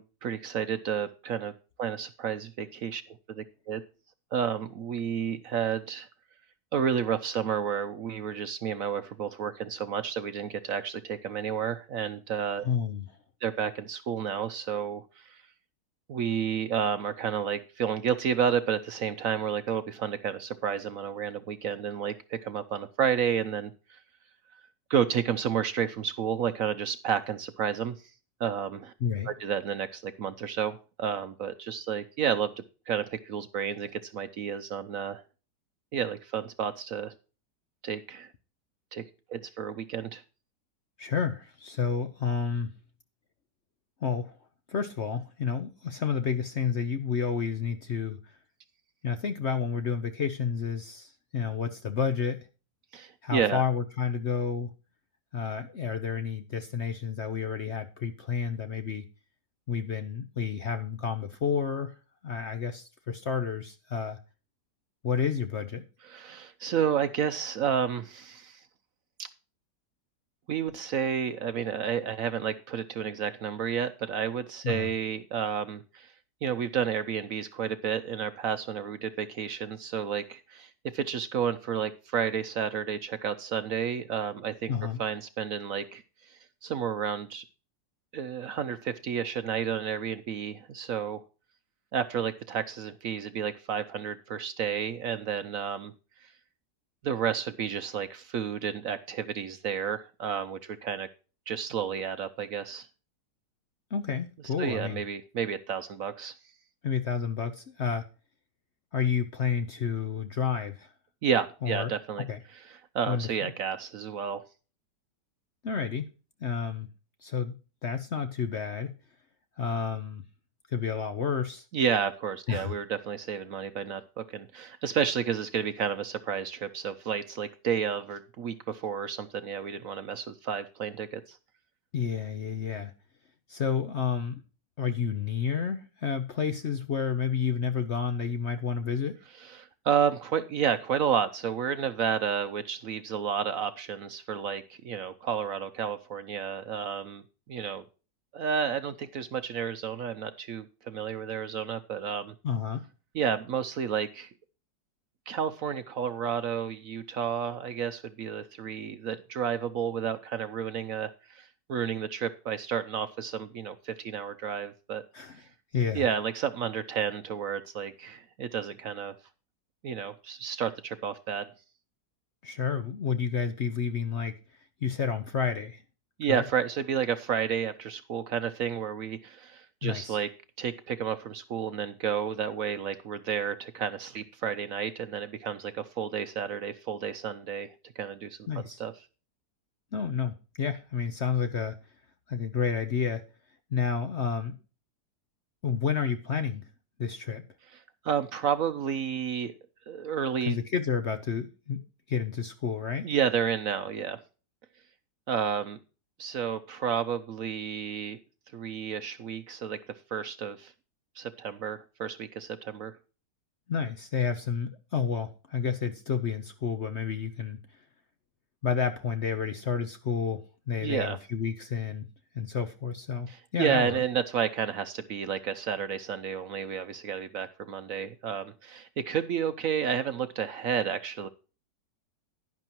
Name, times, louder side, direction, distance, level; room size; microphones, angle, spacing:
voice 1, 0.0-1.5 1.8-3.0 3.3-3.8 4.3-6.1 6.7-12.6 13.4-15.4 16.1-24.0 24.9-28.0 28.4-28.9 29.3-35.2 35.9-37.1 37.8-38.3 38.9-39.0 39.3-40.2 52.9-53.6 66.1-68.6 69.2-69.3 70.5-76.1 76.4-84.7 85.0-87.4 88.1-91.2 91.9-95.9 96.2-96.3 97.0-101.1 101.5-102.9 104.6-106.3 111.2-112.2 112.5-114.4 121.7-131.4 139.4-147.2 147.5-147.8 148.3-152.3 153.1-154.3 155.3-165.0 165.4-165.5 165.9-169.1 169.8-171.5 176.2-180.3 180.6-188.4 188.8-188.9 198.0-199.5 199.9-200.6 203.0-204.2 205.3-205.8 206.2-208.2 208.5-209.8 210.1-210.7 211.2-213.0 220.8-221.2 223.3-231.3, right 8 dB, 65° right, 0.9 m, -31 dB
voice 2, 12.6-13.1 29.0-29.3 41.0-42.7 44.0-44.4 44.7-48.3 49.0-52.5 53.2-54.7 55.3-59.1 59.7-61.9 62.2-64.2 65.0-65.8 74.6-74.9 84.7-85.0 103.9-105.0 106.8-108.1 108.9-110.9 111.6-111.9 112.2-112.4 113.1-113.5 115.6-116.1 116.4-116.9 117.2-118.9 119.6-120.2 120.7-121.7 122.5-122.7 131.9-132.9 133.5-134.4 134.8-139.2 152.4-152.9 165.1-165.4 165.7-166.1 172.4-174.4 174.8-175.8 176.3-176.4 179.8-180.2 188.5-188.8 189.9-191.8 192.3-193.3 193.7-194.6 195.6-196.6 197.0-197.4 200.4-203.1 213.7-217.6 218.6-222.1 222.3-224.0, left 7 dB, 55° left, 0.8 m, -30 dB
10.5 x 10.5 x 3.0 m
omnidirectional pair, 1.9 m